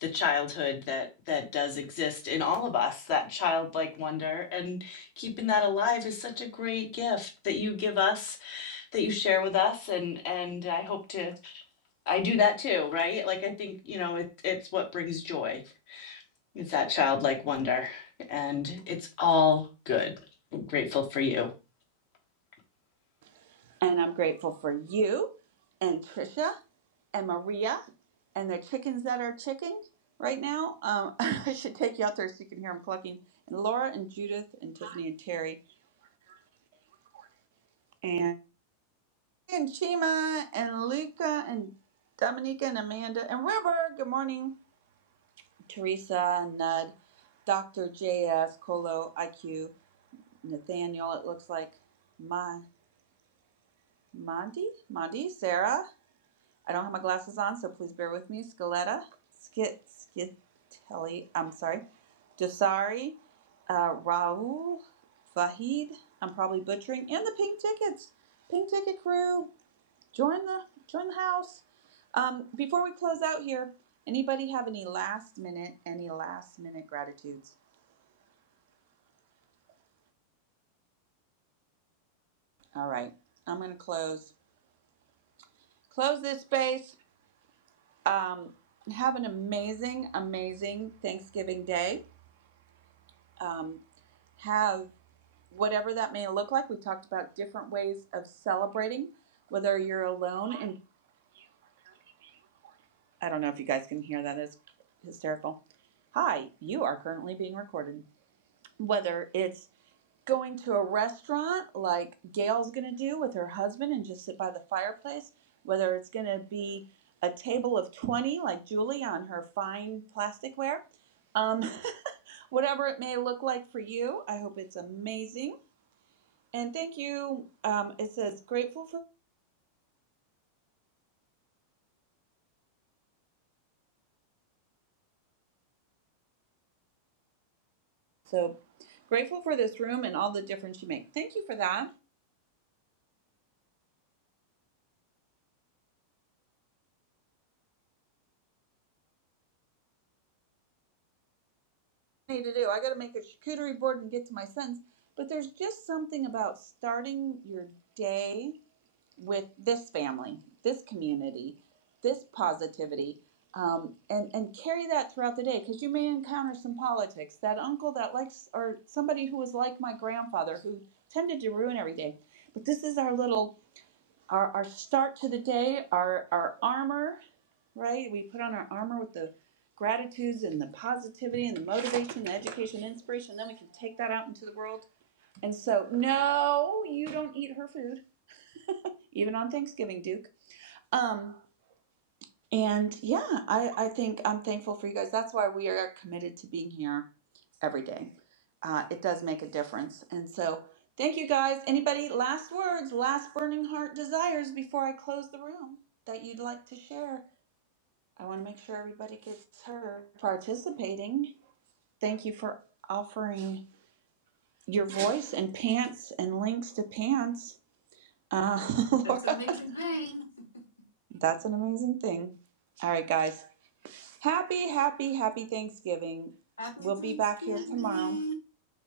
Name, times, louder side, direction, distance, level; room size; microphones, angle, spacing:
voice 1, 0.0-11.5 12.1-15.6 15.9-16.2 16.5-20.1 20.5-21.5, left 6 dB, 45° left, 1.2 m, -29 dB
voice 2, 23.8-25.4 25.8-26.6 27.1-27.9 28.3-29.9 30.2-33.2 33.5-35.6 36.3-36.4 37.1-37.3 38.0-38.4 39.5-41.7 42.2-44.5 45.7-46.9 47.5-49.7 50.4-51.7 52.2-52.6 54.1-55.9 56.7-59.1 59.5-59.7 60.2-60.3 60.9-61.8 62.4-63.1 63.7-64.8 65.4-68.1 68.5-69.5 70.1-70.6 70.9-71.6 72.1-73.7 74.1-77.4 82.7-83.1 83.5-84.2 86.0-86.9 88.0-88.5 88.9-92.1 93.4-93.8 94.4-94.9 95.5-99.1 99.5-100.8 101.4-101.5 101.9-102.0 102.2-102.3 103.2-104.5 105.0-105.5 106.1-108.0 108.8-109.5 110.3-112.1 112.3-115.2 115.6-116.8 117.2-120.8 121.3-125.6 126.5-129.0 138.3-138.5 138.9-141.9 152.3-154.8 155.2-158.5 159.2-161.5 162.0-163.1 163.5-170.8 171.1-173.5 174.3-177.3 177.8-179.3 179.8-184.8 185.4-188.0 188.3-191.4 192.5-197.1 197.6-198.1 198.6-205.8 206.1-207.2 208.2-211.3 212.0-212.6 212.9-213.6 214.7-217.6 218.3-219.6 221.2-222.3 222.8-223.5 223.8-226.3 226.8-228.2, right 8 dB, 55° right, 0.5 m, -31 dB
voice 3, 218.8-220.6 226.6-228.3, equal, 75° left, 1.0 m, -36 dB
3.2 x 3.1 x 3.3 m
figure-of-eight pair, 90°, 0 cm